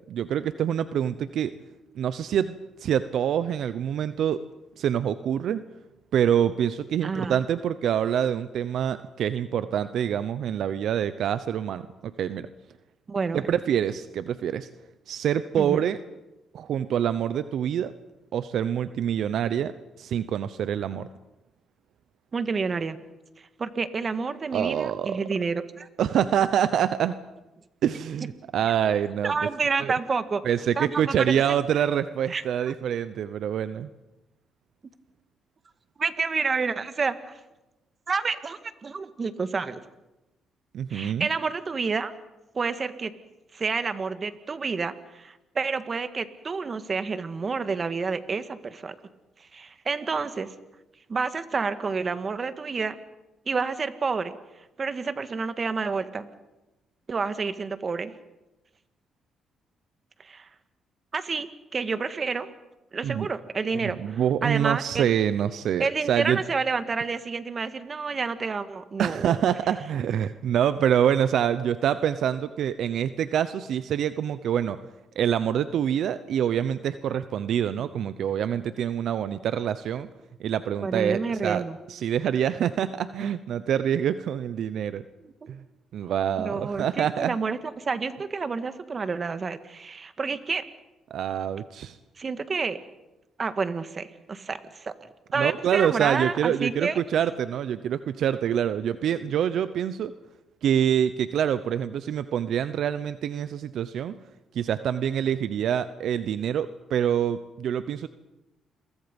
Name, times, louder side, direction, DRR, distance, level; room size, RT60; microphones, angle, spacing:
voice 1, 0.1-1.5 2.0-2.6 2.8-4.4 4.8-5.6 6.1-12.5 13.3-14.7 15.1-16.0 16.5-17.9 18.3-19.7 20.0-21.1 24.5-25.2 26.0-27.1 27.8-29.3 29.8-29.9 30.4-33.9 40.7-41.3 63.0-63.3 63.8-66.4 69.0-74.8 75.2-80.1 80.4-81.6 81.9-85.0 85.5-85.6 85.9-87.4 91.1-92.0 95.4-100.1 100.6-104.1 104.5-108.1, right 9 dB, 70° right, 13 dB, 0.8 m, -26 dB
voice 2, 7.0-7.4 13.1-13.5 15.5-15.8 22.3-23.0 23.4-25.9 29.2-30.4 30.8-31.5 32.3-32.7 36.0-37.3 38.1-39.8 40.9-42.1 42.5-43.1 43.5-49.0 49.4-50.5 51.1-53.0 53.5-54.4 54.8-56.3 57.1-58.1 60.2-60.5 61.1-62.5 62.9-65.1 65.8-69.4 80.8-81.8 85.2-85.3 86.4-90.7 92.2-92.8 93.4-97.0, right 4 dB, 40° right, 11 dB, 1.7 m, -29 dB
29.0 x 23.0 x 5.4 m, 1.0 s
cardioid pair, 90°, 0 cm